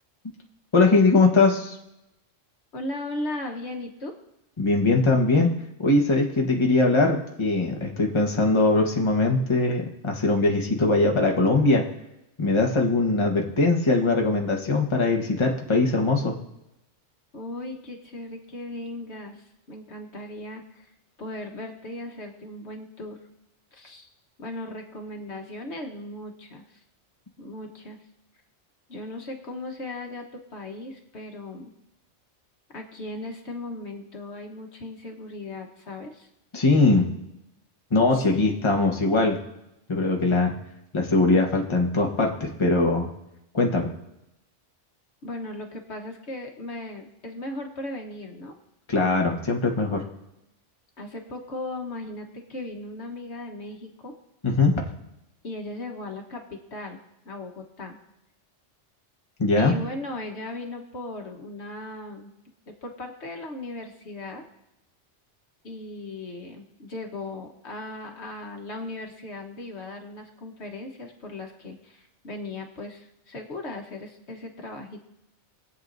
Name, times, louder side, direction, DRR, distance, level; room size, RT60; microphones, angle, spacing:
voice 1, 0.7-1.8 4.6-5.5 5.8-11.8 12.4-16.3 36.5-37.1 37.9-39.4 39.9-40.5 40.9-43.1 43.5-43.9 48.9-50.0 54.4-54.7 59.4-59.7, left 3 dB, 25° left, 1 dB, 1.3 m, -21 dB
voice 2, 2.7-4.2 17.3-20.9 21.2-23.2 23.7-24.1 24.4-26.8 27.4-28.0 28.9-31.7 32.7-36.3 38.3-38.7 45.2-48.5 51.0-54.1 55.4-58.0 59.6-62.3 62.7-64.4 65.6-75.0, left 2 dB, 65° left, 2 dB, 1.5 m, -37 dB
22.0 x 8.3 x 2.7 m, 0.85 s
omnidirectional pair, 1.2 m